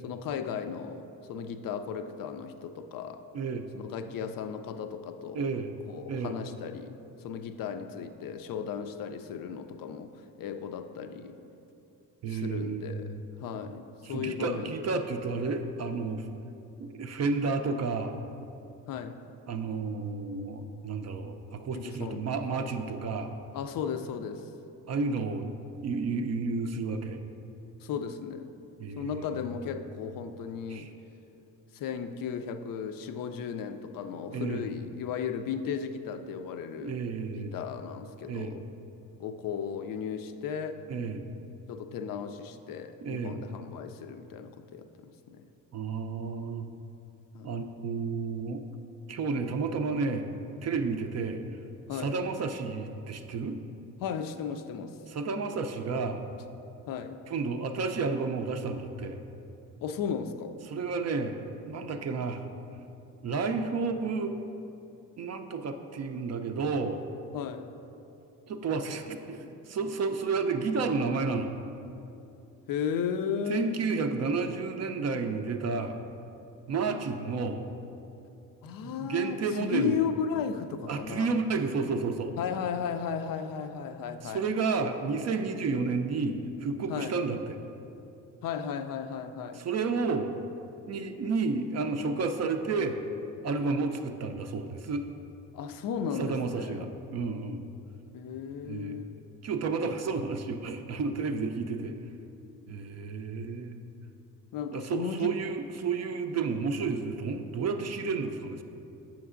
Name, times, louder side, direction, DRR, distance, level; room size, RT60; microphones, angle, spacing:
voice 1, 0.0-3.2 3.7-5.4 5.9-10.1 10.4-11.3 12.3-13.1 13.4-14.9 18.9-19.2 21.7-22.7 23.5-24.5 27.8-28.5 29.0-30.9 31.7-37.0 37.4-38.6 39.2-40.8 41.7-45.4 47.3-47.6 51.9-52.2 54.0-55.0 56.9-57.2 59.8-60.6 67.3-67.7 72.7-73.8 78.6-81.3 82.4-84.5 86.9-87.2 88.4-89.6 95.5-96.8 98.1-99.2 104.5-105.3, left 7 dB, 55° left, 9 dB, 0.5 m, -35 dB
voice 2, 3.3-3.7 5.3-5.8 6.1-6.4 12.2-13.2 14.0-16.3 16.8-18.2 19.5-23.3 24.9-25.5 25.8-27.2 28.8-29.4 30.7-30.9 34.3-34.7 36.8-37.5 38.3-38.6 40.9-41.3 43.0-43.4 45.7-46.7 47.4-48.7 49.1-50.3 50.6-51.4 51.9-53.6 55.1-56.2 57.3-59.2 60.7-61.4 61.7-62.4 63.2-64.4 65.2-67.0 68.5-71.5 73.5-76.0 76.7-77.6 78.8-80.0 80.9-82.3 84.2-87.6 89.6-90.3 90.9-93.0 93.4-95.1 96.2-97.7 98.7-99.1 99.4-101.9 102.7-103.8 104.7-108.6, right 4 dB, 40° right, 6 dB, 0.4 m, -31 dB
7.0 x 5.8 x 2.5 m, 2.8 s
supercardioid pair, 55°, 41 cm